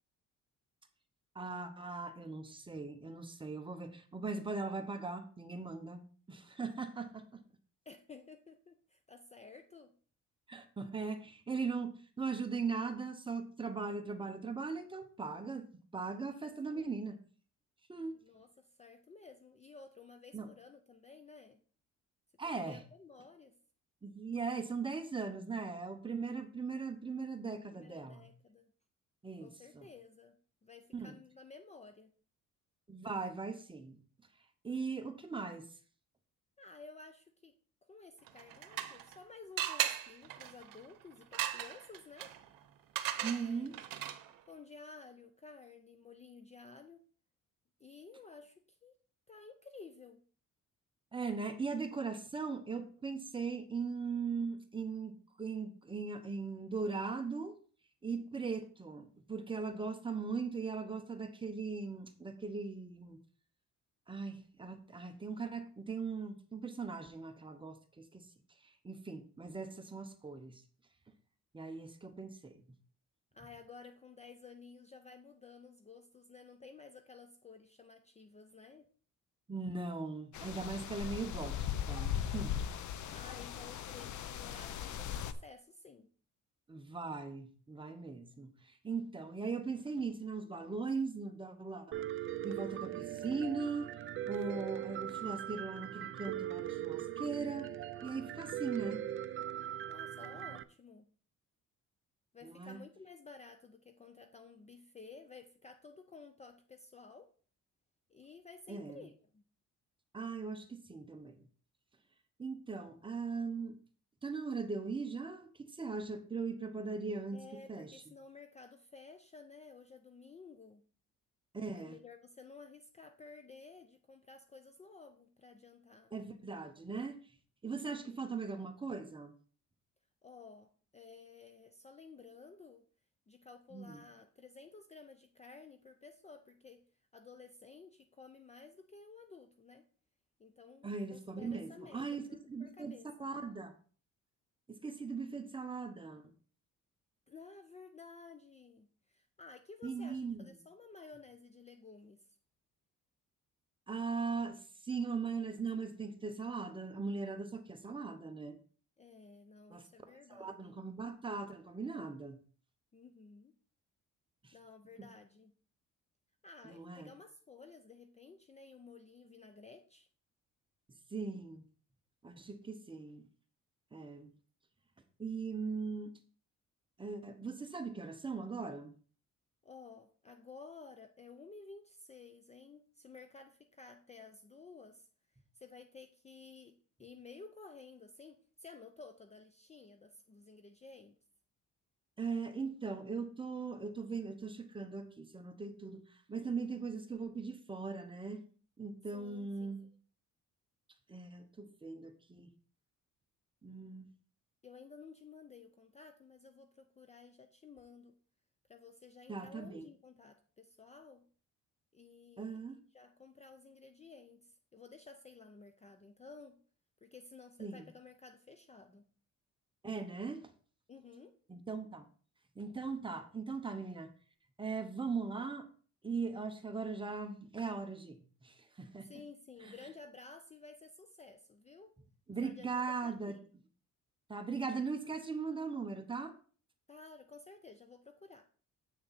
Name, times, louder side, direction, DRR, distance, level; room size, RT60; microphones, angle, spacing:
voice 1, 1.3-6.0 6.3-7.4 10.5-15.7 15.9-17.2 17.9-18.2 20.3-20.5 22.4-22.8 24.0-28.3 29.2-29.9 30.9-31.1 32.9-34.0 34.6-35.7 43.2-43.7 51.1-55.1 55.4-57.6 58.0-63.2 64.1-68.2 68.6-70.6 71.5-72.6 79.5-82.5 86.7-92.1 92.4-93.9 94.3-97.7 98.0-99.0 102.4-102.8 108.7-109.0 110.1-111.4 112.4-113.8 114.2-117.4 117.7-117.9 121.5-122.0 126.1-127.2 127.6-129.3 133.7-134.0 140.8-142.9 143.2-143.7 144.7-146.3 149.8-150.5 153.9-158.6 159.7-159.9 160.3-162.4 164.4-164.5 166.6-167.1 171.1-171.6 172.2-173.2 173.9-174.3 175.2-176.1 177.0-178.9 192.2-198.4 198.8-199.8 201.1-202.5 203.6-204.1 209.3-209.9 212.4-212.8 217.6-217.9 219.8-220.5 221.5-222.0 222.6-224.1 224.6-225.7 226.0-229.1 229.6-229.7 232.3-233.3 234.3-236.3, right 4 dB, 15° right, 7 dB, 0.8 m, -39 dB
voice 2, 7.9-9.9 16.4-17.0 18.2-21.6 22.6-23.6 27.7-28.7 29.4-32.1 36.6-37.5 37.9-42.3 43.1-43.9 44.5-47.0 47.8-48.9 49.3-50.2 73.3-78.9 83.1-86.1 99.9-101.1 102.3-107.3 108.1-109.4 117.3-120.8 121.7-126.1 127.8-128.3 130.2-132.8 133.3-136.8 137.1-139.9 140.4-143.3 147.3-152.3 159.0-160.8 162.9-163.5 164.5-165.5 166.4-170.1 179.6-185.1 185.5-186.7 187.0-191.2 199.1-199.9 204.6-208.1 208.7-211.3 211.9-216.6 217.0-219.1 220.9-221.3 229.0-231.9 232.4-233.5 236.9-238.5, left 4 dB, 20° left, 8 dB, 0.5 m, -54 dB
sound 1, 38.3-39.2 39.6-44.4, right 12 dB, 80° right, 0.8 m, -38 dB
sound 2, 80.3-85.3, left 9 dB, 60° left, 0.6 m, -38 dB
Piano, 91.9-100.6, right 12 dB, 40° right, 0.4 m, -40 dB
8.1 x 6.4 x 4.1 m, 0.41 s
cardioid pair, 165°, 33 cm